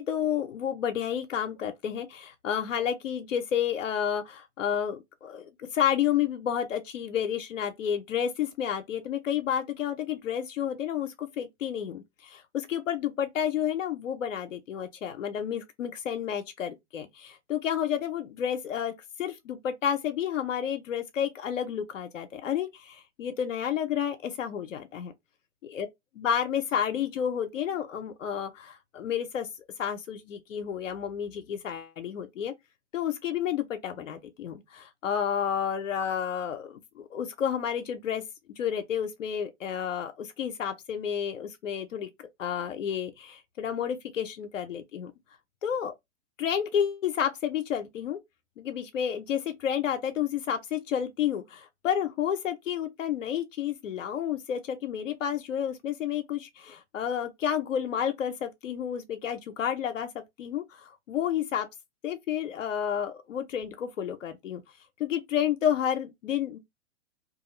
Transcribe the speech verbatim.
तो वो बढ़िया ही काम करते हैं। अ, हालाँकि जैसे अ अ, साड़ियों में भी बहुत अच्छी वेरिएशन आती है, ड्रेसेस में आती है, तो मैं कई बार तो क्या होता है कि ड्रेस जो होते हैं ना उसको फेंकती नहीं हूँ। उसके ऊपर दुपट्टा जो है ना वो बना देती हूँ अच्छा, मतलब मिक्स मिक्स एंड मैच करके। तो क्या हो जाता है वो ड्रेस अ, सिर्फ़ दुपट्टा से भी हमारे ड्रेस का एक अलग लुक आ जाता है। अरे! ये तो नया लग रहा है, ऐसा हो जाता है। ये बार में साड़ी जो होती है ना अम अ मेरे सस सासू जी की हो या मम्मी जी की साड़ी होती है, तो उसके भी मैं दुपट्टा बना देती हूँ। और अ, उसको हमारे जो ड्रेस जो रहते हैं उसमें अ, उसके हिसाब से मैं उसमें थोड़ी क अ, ये थोड़ा मॉडिफ़िकेशन कर लेती हूँ। तो ट्रेंड के हिसाब से भी चलती हूँ, क्योंकि बीच में जैसे ट्रेंड आता है तो उस हिसाब से चलती हूँ। पर हो सके उतना नई चीज़ लाऊँ, उससे अच्छा कि मेरे पास जो है उसमें से मैं कुछ अ, क्या गोलमाल कर सकती हूँ, उसमें क्या जुगाड़ लगा सकती हूँ, वो हिसाब से फिर अ, वो ट्रेंड को फ़ॉलो करती हूँ। क्योंकि ट्रेंड तो हर दिन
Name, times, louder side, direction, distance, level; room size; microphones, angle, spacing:
voice 1, 0.0-18.9 19.2-25.1 25.6-25.9 26.2-29.5 29.8-32.5 32.9-38.2 38.6-42.1 42.4-45.1 45.6-45.9 46.4-48.2 48.6-60.1 60.4-61.7 62.0-64.6 65.0-66.6, left 9 dB, 85° left, 0.6 m, -30 dB
2.5 x 2.4 x 2.9 m
hypercardioid pair, 120°, 38 cm